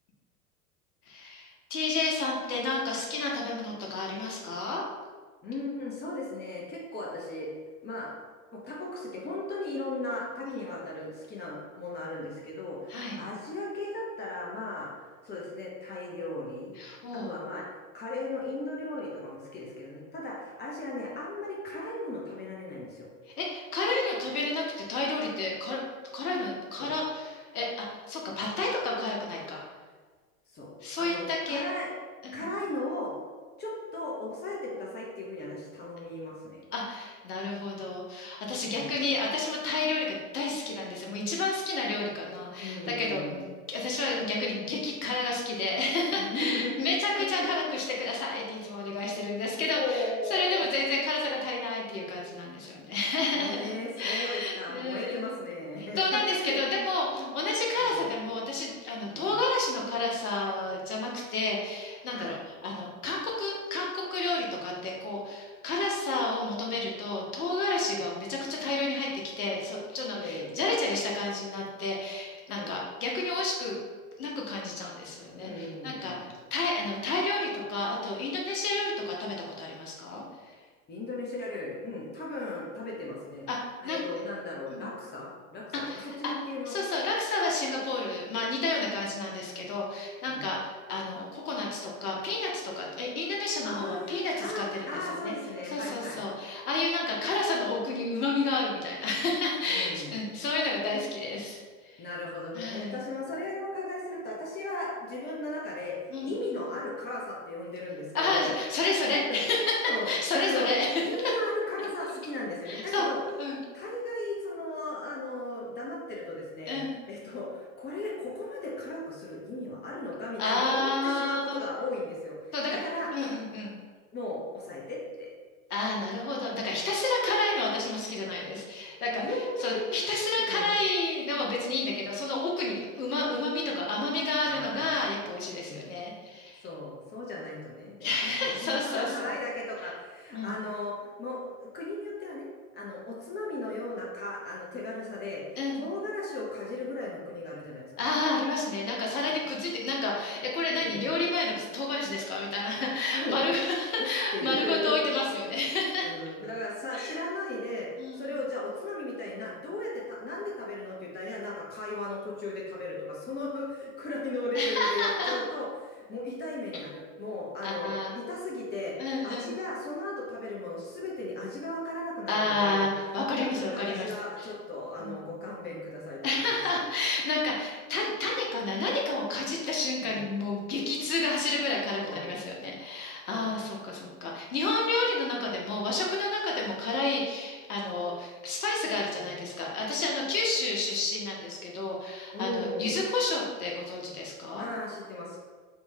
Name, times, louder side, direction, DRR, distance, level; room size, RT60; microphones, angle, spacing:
voice 1, 1.1-4.8 12.9-13.2 16.8-17.3 23.4-25.8 26.1-29.6 30.8-31.6 32.2-32.4 36.7-55.3 56.0-62.4 62.6-69.1 69.4-73.8 74.2-80.2 83.5-83.6 83.8-84.0 84.7-84.8 85.7-86.3 86.7-95.3 95.7-101.6 101.8-102.0 102.5-103.0 106.1-106.3 108.1-110.9 112.7-113.1 113.4-113.6 116.7-117.0 120.4-121.6 122.5-122.7 123.1-123.8 125.7-129.2 129.6-136.6 138.0-139.3 140.3-140.6 145.6-145.8 148.0-156.1 156.9-157.1 158.0-158.3 164.5-165.3 167.6-168.1 169.0-169.5 172.3-174.1 174.4-174.5 175.0-175.2 176.2-194.7, left 3 dB, 80° left, -2 dB, 1.0 m, -31 dB
voice 2, 5.4-7.5 7.8-8.1 8.5-14.9 15.2-16.7 17.2-17.6 17.9-23.1 26.8-27.0 30.5-30.7 31.0-31.9 32.3-33.1 33.6-36.6 38.7-38.9 42.6-43.4 46.1-47.5 49.7-50.7 53.3-56.6 57.1-57.4 57.8-58.0 59.1-59.3 62.1-62.3 70.1-70.5 72.5-72.8 75.4-76.3 80.9-83.5 83.8-86.8 90.3-90.5 93.6-96.2 99.7-100.2 102.0-106.0 106.2-108.5 109.1-109.4 109.9-113.2 113.7-116.8 117.1-122.4 122.7-123.1 124.1-125.3 129.1-129.8 130.5-130.7 134.5-134.9 135.5-135.9 136.6-142.5 142.7-145.4 145.7-147.9 149.3-149.4 150.7-151.0 153.1-153.5 154.0-154.1 154.3-155.0 156.0-157.9 158.2-169.0 169.2-172.9 173.5-176.8 180.0-180.2 182.0-182.3 183.3-183.5 189.2-189.3 192.3-193.0 194.6-195.4, left 2 dB, 25° left, -3 dB, 0.7 m, -36 dB
3.5 x 2.9 x 2.7 m, 1.5 s
hypercardioid pair, 90°, 44 cm